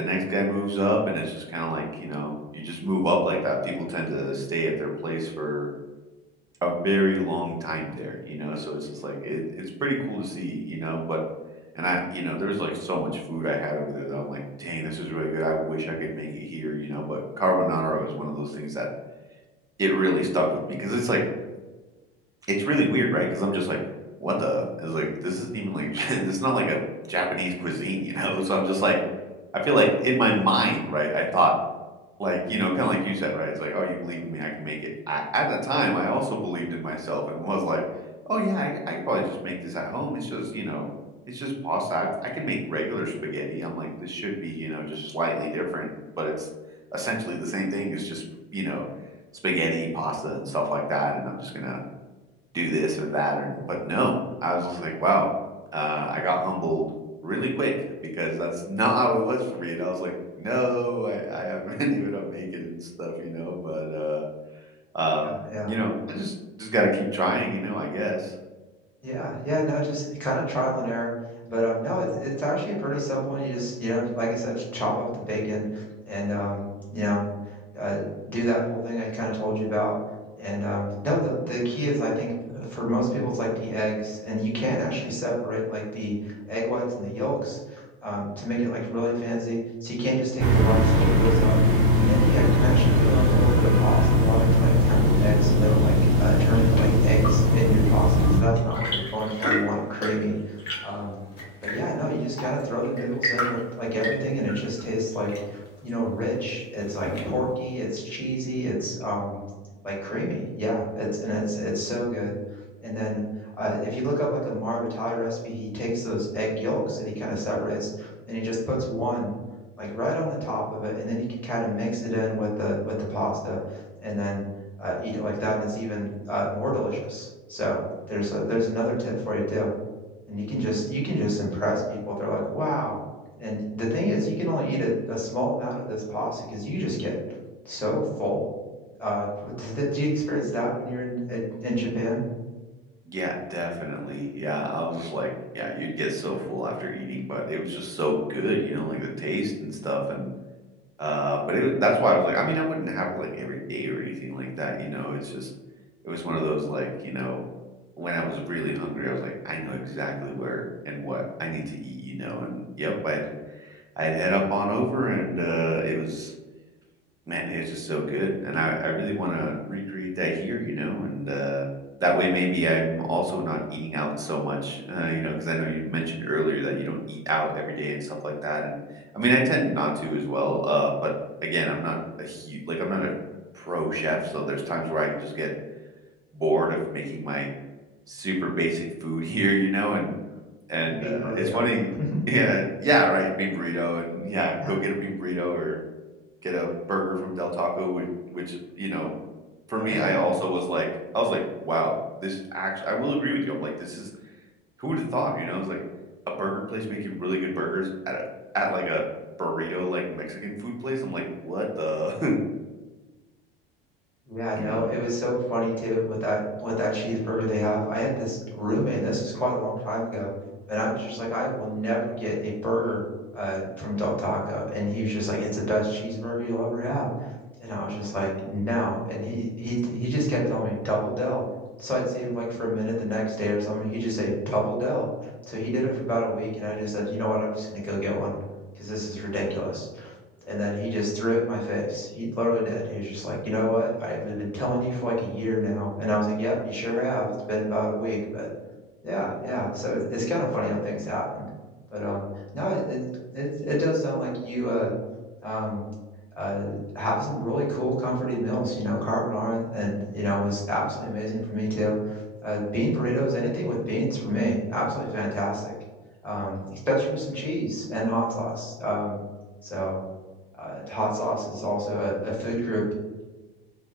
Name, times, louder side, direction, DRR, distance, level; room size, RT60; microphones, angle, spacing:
voice 1, 0.0-5.7 6.6-11.2 11.7-18.9 19.8-21.2 22.5-23.8 24.2-26.8 27.1-29.0 29.5-31.6 32.2-37.8 38.3-40.8 41.3-45.9 46.2-46.5 46.9-48.2 48.5-48.8 49.4-51.8 52.5-55.3 55.7-56.9 57.2-60.1 60.4-64.3 64.9-65.3 65.7-68.4 143.1-150.3 151.0-155.5 156.0-157.4 158.0-163.2 163.5-166.3 167.3-171.7 172.0-181.1 181.4-183.1 183.5-185.5 186.3-187.5 188.1-190.1 190.7-191.9 192.3-195.8 196.4-199.2 199.7-200.9 201.1-204.1 204.8-205.8 206.4-208.2 208.5-209.0 209.4-212.4 214.6-214.9, right 1 dB, 10° right, 1 dB, 0.4 m, -27 dB
voice 2, 65.2-65.7 69.0-71.1 71.5-79.9 80.4-91.6 91.9-101.2 101.6-109.4 109.8-119.3 119.8-124.4 124.8-129.7 130.3-133.0 133.4-137.2 137.6-138.5 139.0-142.2 190.8-191.6 192.1-192.2 194.6-194.7 199.8-200.2 214.3-220.3 220.7-223.0 223.3-227.3 227.6-231.4 231.8-238.3 238.7-240.1 240.5-248.5 249.0-251.4 251.9-253.0 253.3-254.9 255.4-255.8 256.4-265.7 266.2-269.2 269.6-270.0 270.6-272.8, equal, 5° left, -6 dB, 1.0 m, -28 dB
sound 1, 90.4-98.4, equal, 55° right, 0.6 m, -19 dB
Chirp tweet / Engine / Tap, 96.5-107.6, left 1 dB, 35° left, 1.0 m, -34 dB
2.3 x 2.1 x 2.7 m, 1.2 s
figure-of-eight pair, 70°, 31 cm